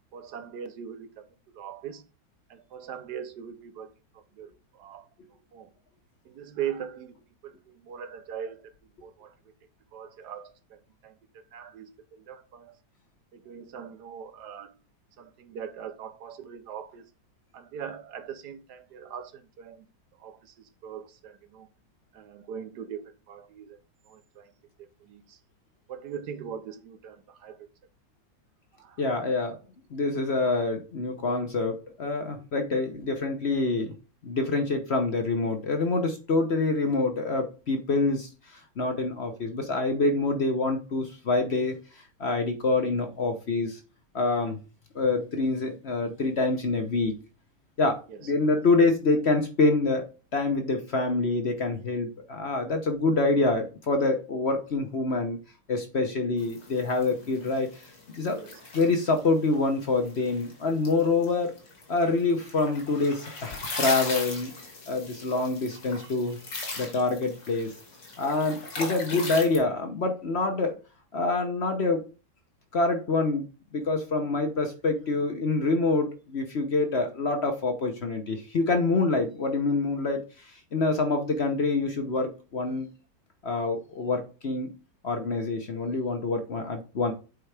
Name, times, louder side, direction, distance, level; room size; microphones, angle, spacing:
voice 1, 0.1-1.3 1.5-2.0 2.5-3.9 4.1-5.1 5.5-5.7 6.2-7.2 7.4-8.7 9.0-9.3 9.9-12.8 13.3-14.8 15.2-17.0 17.5-19.8 20.2-21.7 22.1-23.8 24.1-24.5 24.8-25.4 25.9-27.7 28.8-29.0 48.1-48.3 58.4-58.6 66.0-66.1 66.5-66.7, right 8 dB, 70° right, 1.2 m, -41 dB
voice 2, 29.0-29.6 29.9-33.9 34.2-38.3 38.8-41.8 42.2-43.8 44.1-44.6 44.9-47.1 47.8-55.4 55.7-58.4 58.7-61.5 61.9-64.5 64.9-66.4 66.8-67.7 68.2-70.8 71.1-72.0 72.7-73.4 73.7-80.2 80.7-82.9 83.4-84.7 85.0-87.1, left 3 dB, 50° left, 0.8 m, -26 dB
sound 1, 56.4-69.6, left 3 dB, 70° left, 2.8 m, -38 dB
8.3 x 4.6 x 3.3 m
omnidirectional pair, 2.0 m